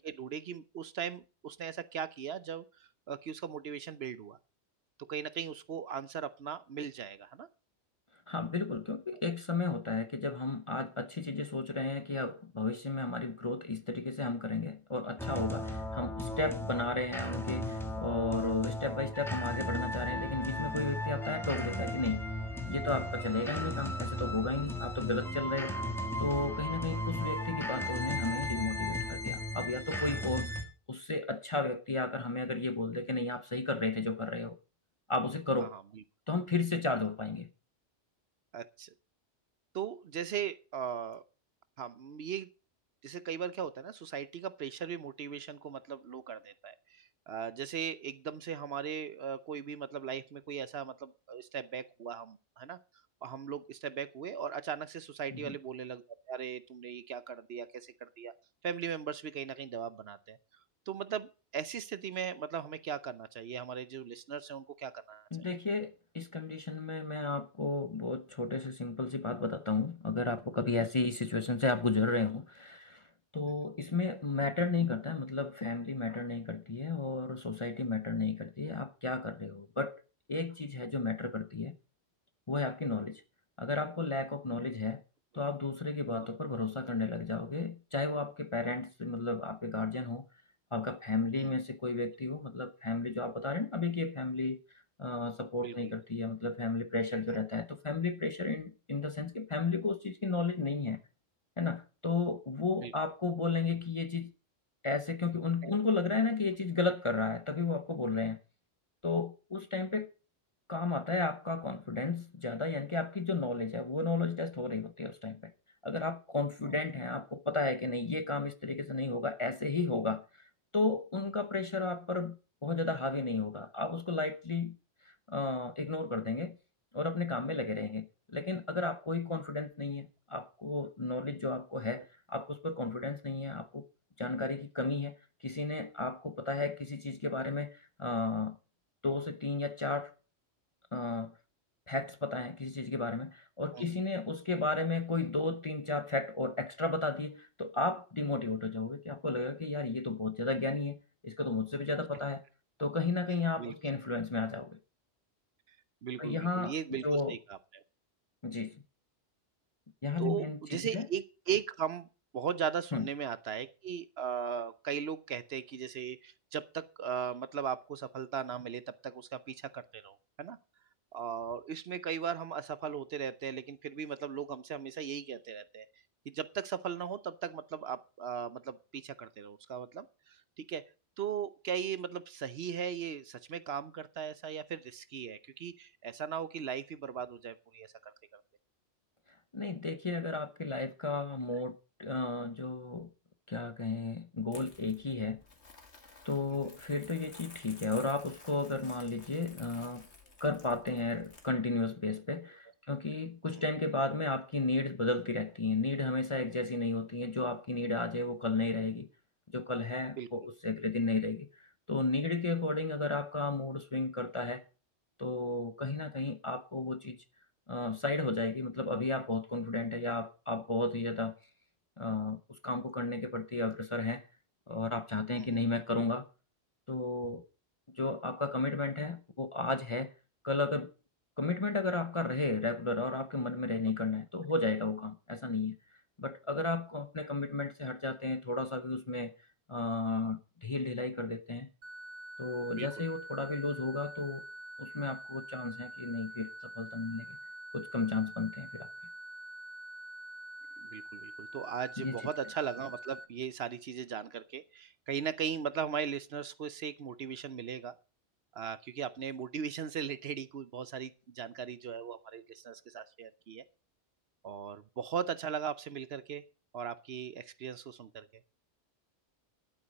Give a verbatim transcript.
के ढूँढे कि उस टाइम उसने ऐसा क्या किया जब अ, कि उसका मोटिवेशन बिल्ड हुआ। तो कहीं न कहीं उसको आंसर अपना मिल जाएगा, है ना? हाँ, बिल्कुल, क्योंकि एक समय होता है कि जब हम आज अच्छी चीज़ें सोच रहे हैं कि अब भविष्य में हमारी ग्रोथ इस तरीके से हम करेंगे और अच्छा होगा। हम स्टेप बना रहे हैं उनके और स्टेप बाय स्टेप हम आगे बढ़ना चाह रहे हैं, लेकिन बीच में कोई व्यक्ति आता है टोक देता है कि नहीं, ये तो आपका चलेगा ही नहीं काम, ऐसे तो होगा ही नहीं, आप तो गलत चल रहे हो। तो कहीं न कहीं उस व्यक्ति की बातों ने हमें डिमोटिवेट कर दिया। अब या तो कोई और उससे अच्छा व्यक्ति आकर हमें अगर ये बोल दे कि नहीं आप सही कर रहे थे जो कर रहे हो, आप उसे करो, हाँ, हाँ, बिल्कुल। तो हम फिर से चार्ज हो पाएँगे। अच्छा, तो जैसे अ, हम ये जैसे कई बार क्या होता है ना, सोसाइटी का प्रेशर भी मोटिवेशन को मतलब लो कर देता है। अ, जैसे एकदम से हमारे अ, कोई भी मतलब लाइफ में कोई ऐसा मतलब स्टेप बैक हुआ हम, है ना? और हम लोग स्टेप बैक हुए और अचानक से सोसाइटी वाले बोलने लग जाते हैं, "अरे! तुमने ये क्या कर दिया? कैसे कर दिया?" फैमिली मेंबर्स भी कहीं न कहीं दबाव बनाते हैं। तो मतलब ऐसी स्थिति में मतलब हमें क्या करना चाहिए? हमारे जो लिसनर्स हैं उनको क्या करना चाहिए? देखिए, इस कंडीशन में मैं आपको बहुत छोटे से सिंपल सी बात बताता हूँ। अगर आपको कभी ऐसी सिचुएशन से आप गुज़र रहे हो, तो इसमें मैटर नहीं करता है मतलब फैमिली मैटर नहीं करती है और सोसाइटी मैटर नहीं करती है, आप क्या कर रहे हो। बट एक चीज़ है जो मैटर करती है, वो है आपकी नॉलेज। अगर आपको लैक ऑफ नॉलेज है, तो आप दूसरे की बातों पर भरोसा करने लग जाओगे, चाहे वो आपके पेरेंट्स मतलब आपके गार्डियन हो, आपका फैमिली में हुँ, से कोई व्यक्ति हो मतलब फैमिली जो आप बता रहे हैं ना अभी कि फैमिली अ, सपोर्ट नहीं बिल्कुल। करती है मतलब फैमिली प्रेशर जो रहता है, तो family pressure in in the sense कि फैमिली को उस चीज़ की नॉलेज नहीं है, है ना? तो वो बिल्कुल। आपको बोलेंगे कि ये चीज़ ऐसे क्योंकि उन उनको लग रहा है ना कि ये चीज़ गलत कर रहा है, तभी वो आपको बोल रहे हैं। तो उस टाइम पे काम आता है आपका कॉन्फिडेंस ज़्यादा यानी कि आपकी जो नॉलेज है, वो नॉलेज टेस्ट हो रही होती है उस टाइम पे। अगर आप कॉन्फिडेंट हैं, आपको पता है कि नहीं ये काम इस तरीके से नहीं होगा, ऐसे ही होगा, तो उनका प्रेशर आप पर बहुत ज़्यादा हावी नहीं होगा। आप उसको लाइटली अ, इग्नोर कर देंगे और अपने काम में लगे रहेंगे। लेकिन अगर आपको ही कॉन्फिडेंस नहीं है, आपको नॉलेज जो आपको है, आपको उस पर कॉन्फिडेंस नहीं है, आपको जानकारी की कमी है, किसी ने आपको पता है किसी चीज़ के बारे में अ, दो से तीन या चार अ, फैक्ट्स पता हैं किसी चीज़ के बारे में और हुँ, किसी हुँ। ने उसके बारे में कोई दो, तीन, चार फैक्ट और एक्स्ट्रा बता दिए, तो आप डिमोटिवेट हो जाओगे कि आपको लगेगा कि यार ये तो बहुत ज़्यादा ज्ञानी है, इसको तो मुझसे भी ज़्यादा पता है। तो कहीं न कहीं आप उसके बिल्कुल, इन्फ्लुएंस में आ जाओगे। तो बिल्कुल, यहाँ बिल्कुल। ये जो बिल्कुल सही कहा आपने। जी, यहाँ जो मेन तो जैसे चीज़ है एक एक हम बहुत ज़्यादा हुँ, सुनने में आता है कि अ, कई लोग कहते हैं कि जैसे जब तक अ, मतलब आपको सफलता ना मिले तब तक उसका पीछा करते रहो, है ना? अ, इसमें कई बार हम असफल होते रहते हैं लेकिन फिर भी मतलब लोग हमसे हमेशा यही कहते रहते हैं कि जब तक सफल ना हो तब तक मतलब आप अ, मतलब पीछा करते रहो उसका मतलब, ठीक है? तो क्या ये मतलब सही है, ये सच में काम करता है ऐसा या फिर रिस्की है? क्योंकि ऐसा ना हो कि लाइफ ही बर्बाद हो जाए पूरी ऐसा करते-करते। नहीं देखिए अगर आपकी लाइफ़ का मोट अ, जो क्या कहें गोल एक ही है, तो फिर तो ये चीज़ ठीक है और आप उसको अगर मान लीजिए अ, कर पाते हैं कंटिन्यूअस बेस पे क्योंकि कुछ टाइम के बाद में आपकी नीड्स बदलती रहती हैं। नीड हमेशा एक जैसी नहीं होती हैं, जो आपकी नीड आज है वो कल नहीं रहेगी, जो कल है वो बिल्कुल। उससे अगले दिन नहीं रहेगी। तो नीड के अकॉर्डिंग अगर आपका मूड स्विंग करता है, तो कहीं न कहीं आपको वो चीज़ अ, साइड हो जाएगी मतलब अभी आप बहुत कॉन्फिडेंट हैं या आप आप बहुत ही ज़्यादा अ, उस काम को करने के प्रति अग्रसर हैं और आप चाहते हैं हुँ, कि हुँ। नहीं मैं करूँगा, तो जो आपका कमिटमेंट है वो आज है, कल अगर कमिटमेंट अगर आपका रहे रेगुलर और आपके मन में रहे नहीं करना है, तो हो जाएगा वो काम, ऐसा नहीं है। बट अगर आप अपने कमिटमेंट से हट जाते हैं, थोड़ा-सा भी उसमें अ, ढील-ढिलाई कर देते हैं, तो जैसे ही बिल्कुल। वो थोड़ा भी लूज़ होगा तो उसमें आपको चांस है कि नहीं फिर सफलता मिलने के कुछ कम चांस बनते हैं फिर आपके। बिल्कुल, बिल्कुल। तो आज ये चीज़ बहुत है। अच्छा लगा मतलब ये सारी चीज़ें जान कर के। कहीं न कहीं मतलब हमारे लिसनर्स को इससे एक मोटिवेशन मिलेगा अ, क्योंकि आपने मोटिवेशन से रिलेटेड ही कुछ बहुत सारी जानकारी जो है वो हमारे लिसनर्स के साथ शेयर की है। और बहुत अच्छा लगा आपसे मिल कर के और आपकी एक्सपीरियंस को सुन कर के।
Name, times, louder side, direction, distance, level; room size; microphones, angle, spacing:
voice 1, 0.0-4.4 5.1-7.5 35.6-35.8 38.5-38.9 39.7-41.2 41.8-42.5 43.0-52.8 53.2-58.3 58.6-60.4 60.9-65.3 86.1-86.3 91.3-91.6 95.6-95.9 102.8-102.9 105.6-105.8 116.6-116.8 143.7-144.0 153.6-153.7 156.0-157.8 160.2-162.1 162.3-170.6 171.1-175.9 176.3-180.8 181.2-188.4 191.5-191.6 196.6-196.7 203.4-203.6 210.2-210.3 225.4-225.6 242.7-243.1 250.8-257.9 258.5-263.6 264.4-266.4 266.7-268.3, right 8 dB, 65° right, 1.0 m, -38 dB
voice 2, 8.3-22.3 22.7-25.8 26.2-30.6 30.9-34.6 35.1-35.8 36.3-37.5 55.3-55.5 65.3-73.0 73.3-80.0 80.3-81.8 82.5-83.2 83.6-85.0 85.3-90.2 90.7-94.6 95.0-101.0 101.6-104.3 104.8-108.4 109.0-110.1 110.7-115.5 115.8-120.3 120.7-124.8 125.1-126.6 126.9-133.8 134.2-135.2 135.4-138.6 139.0-140.1 140.9-141.4 141.9-151.0 151.2-152.4 152.8-154.8 156.2-157.4 158.4-158.8 160.0-161.1 162.9-163.1 189.5-193.1 193.5-195.4 196.2-200.0 200.4-209.1 209.5-214.6 215.2-217.2 217.7-221.3 222.0-224.2 224.7-226.3 226.9-227.4 227.9-230.1 230.4-230.9 231.4-235.8 236.2-239.3 239.7-241.7 242.4-244.4 244.8-247.4 247.7-248.9 252.0-252.2, left 3 dB, 30° left, 0.7 m, -33 dB
sound 1, 15.2-30.6, left 1 dB, ahead, 1.6 m, -36 dB
Crumpling crinkling, 194.5-201.5, left 3 dB, 80° left, 2.5 m, -55 dB
sound 2, 241.8-253.2, right 1 dB, 90° right, 1.6 m, -46 dB
11.5 x 8.7 x 5.2 m
omnidirectional pair, 1.2 m